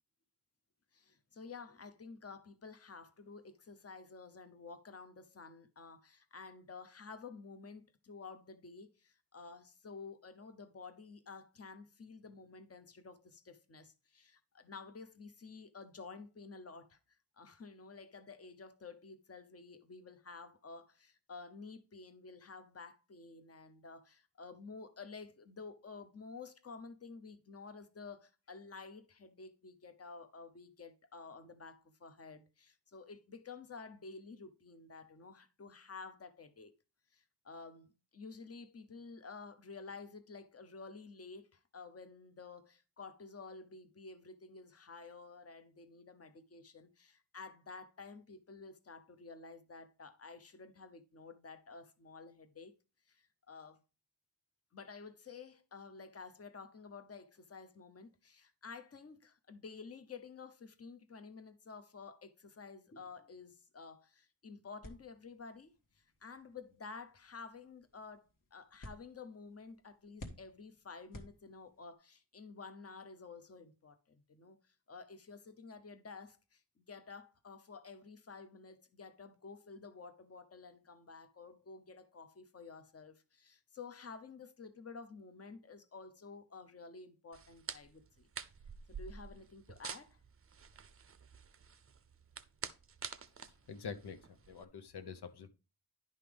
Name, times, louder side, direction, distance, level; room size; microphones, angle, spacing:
voice 1, 0.9-17.0 17.4-36.7 37.1-52.7 53.1-53.8 54.7-88.3 88.9-90.2, left 4 dB, 40° left, 0.9 m, -51 dB
sound 1, 64.8-71.9, left 1 dB, 55° left, 1.6 m, -56 dB
sound 2, 87.3-94.6, right 6 dB, 35° right, 0.6 m, -48 dB
voice 2, 93.4-95.5, left 6 dB, 85° left, 1.0 m, -47 dB
10.5 x 5.7 x 3.4 m
wide cardioid pair, 125°, 38 cm